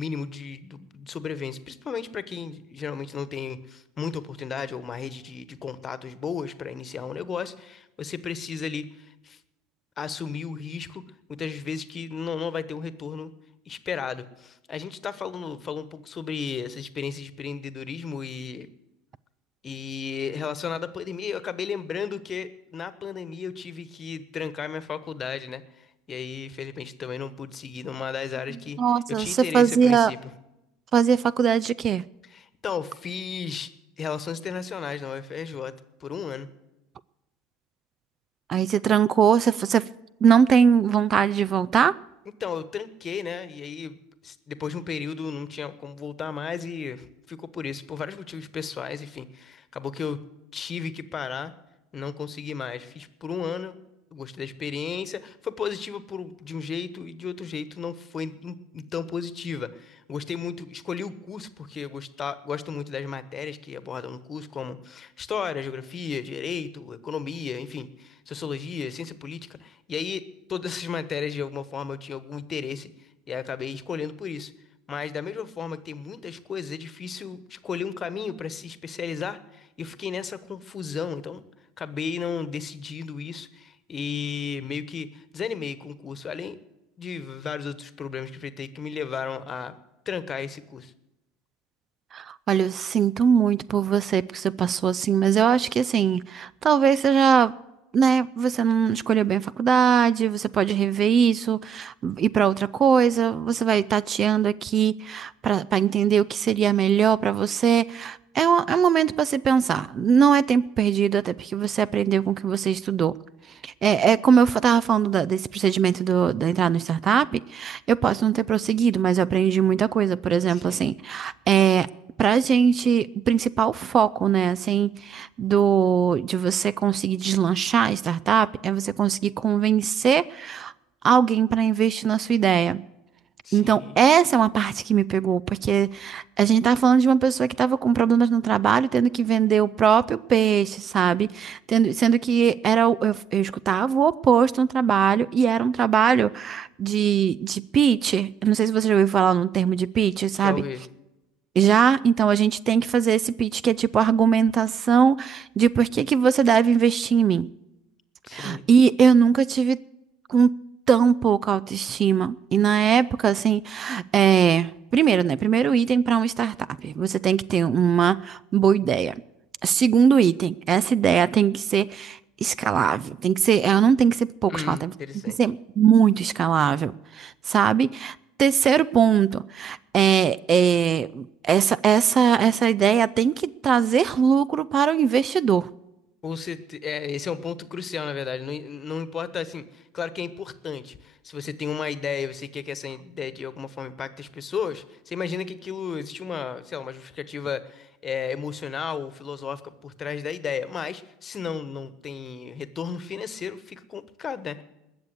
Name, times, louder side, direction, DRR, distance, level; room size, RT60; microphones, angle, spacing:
voice 1, 0.0-9.4 10.0-11.0 11.3-13.3 13.7-18.7 19.6-28.8 29.2-30.3 32.2-33.7 34.0-35.7 36.0-36.5 42.4-44.0 44.2-50.2 50.5-51.5 51.9-53.8 54.1-70.2 70.5-72.9 73.3-74.5 74.9-81.4 81.8-86.6 87.0-89.8 90.1-90.9 120.5-120.9 133.4-134.0 150.4-150.8 158.2-158.7 174.5-175.4 186.2-204.6, left 6 dB, 35° left, 14 dB, 1.2 m, -34 dB
voice 2, 28.8-30.1 30.9-32.0 38.5-39.9 40.2-42.0 92.1-97.5 97.9-113.1 113.6-121.9 122.2-130.7 131.0-132.8 133.5-150.6 151.6-157.5 158.3-159.8 160.3-160.5 160.9-166.6 166.8-169.1 169.6-174.9 175.4-185.7, right 7 dB, 40° right, 20 dB, 0.4 m, -21 dB
20.5 x 7.0 x 8.1 m, 0.93 s
hypercardioid pair, 80°, 0 cm